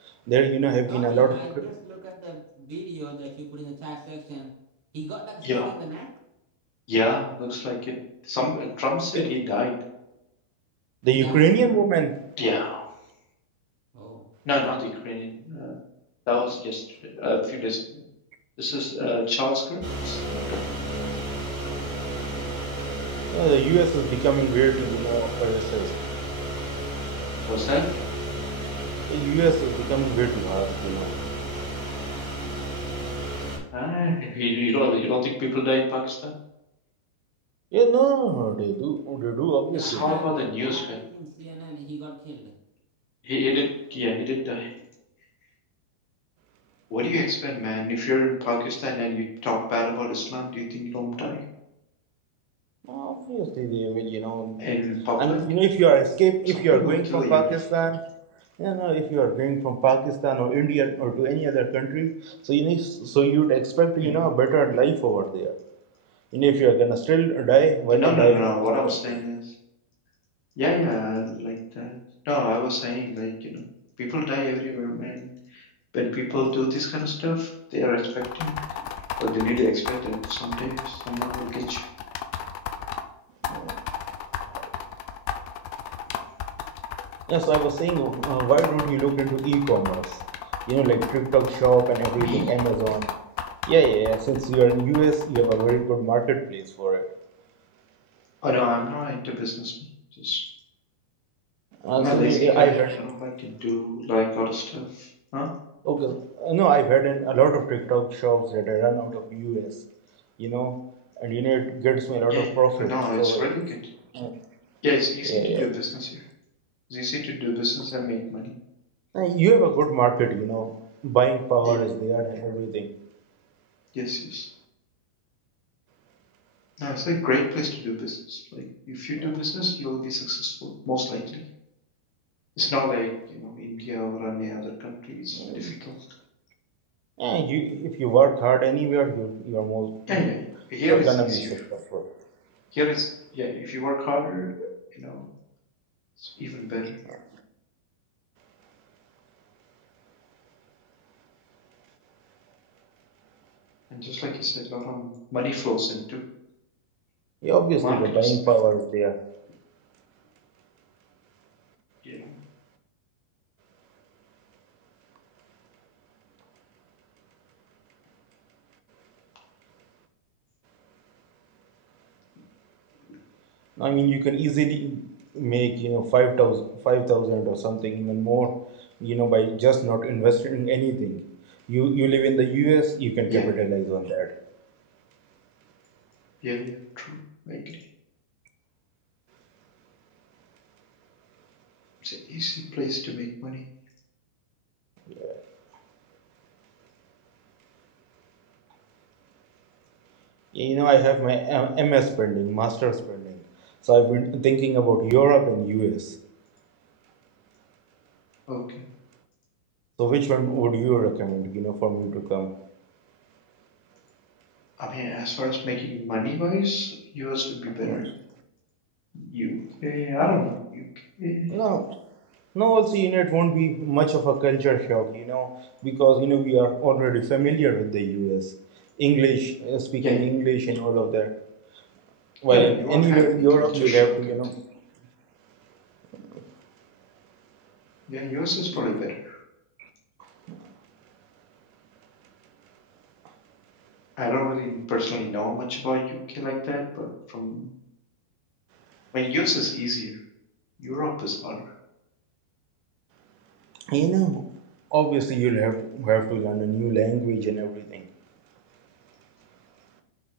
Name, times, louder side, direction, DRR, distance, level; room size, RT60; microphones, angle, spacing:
voice 1, 0.3-1.3 11.0-12.1 22.1-22.3 23.3-25.9 29.1-31.1 37.7-40.0 52.9-54.6 55.2-58.0 58.6-65.5 66.3-68.5 76.3-76.5 83.5-83.8 87.3-90.2 90.7-93.1 93.7-97.0 101.8-103.0 105.9-109.7 110.4-110.7 111.2-112.9 113.2-113.5 114.1-114.3 115.3-115.7 119.1-120.7 121.0-122.9 129.2-129.3 135.3-135.7 137.2-140.2 140.9-141.4 141.9-142.1 157.4-159.1 173.8-175.0 175.3-178.5 179.0-181.2 181.7-184.3 195.2-195.3 200.5-203.4 203.8-206.1 210.0-212.5 217.8-218.0 221.5-221.8 222.6-225.5 225.8-228.5 229.0-231.3 232.4-234.5 253.9-254.4 254.9-258.0, right 7 dB, 90° right, 7 dB, 2.8 m, -22 dB
voice 2, 0.9-4.5 4.9-6.1 11.1-11.6 13.9-14.3 15.0-15.7 39.7-42.5, right 2 dB, 60° right, -2 dB, 2.6 m, -38 dB
voice 3, 6.9-7.9 8.2-9.7 12.4-12.9 14.5-15.7 16.3-18.0 18.6-20.6 27.5-28.0 33.7-36.3 39.7-41.0 43.2-44.7 46.9-51.4 54.6-55.4 56.7-57.4 64.0-64.2 67.9-69.5 70.6-72.0 72.3-73.6 74.0-75.7 75.9-78.5 79.2-81.8 92.2-92.5 98.4-99.7 100.2-100.4 101.9-102.8 103.2-105.5 112.3-113.6 114.8-116.2 116.9-118.5 121.6-121.8 123.9-124.5 126.8-131.4 132.6-135.9 140.1-141.5 142.7-144.7 144.9-145.3 146.2-147.0 153.9-156.2 157.8-158.4 162.0-162.4 183.3-183.5 186.4-187.2 187.5-187.8 192.0-193.6 208.5-208.6 214.8-218.1 219.3-220.8 221.2-221.5 230.0-230.2 232.5-233.4 233.7-234.4 238.1-239.4 244.2-247.7 249.1-250.2 250.8-251.6, left 2 dB, 65° left, -1 dB, 2.8 m, -27 dB
sound 1, 19.8-33.6, right 1 dB, 20° right, 2.7 m, -32 dB
sound 2, 78.2-83.0 83.4-95.7, left 8 dB, 85° left, 2.7 m, -33 dB
9.7 x 4.3 x 3.6 m, 0.83 s
omnidirectional pair, 5.0 m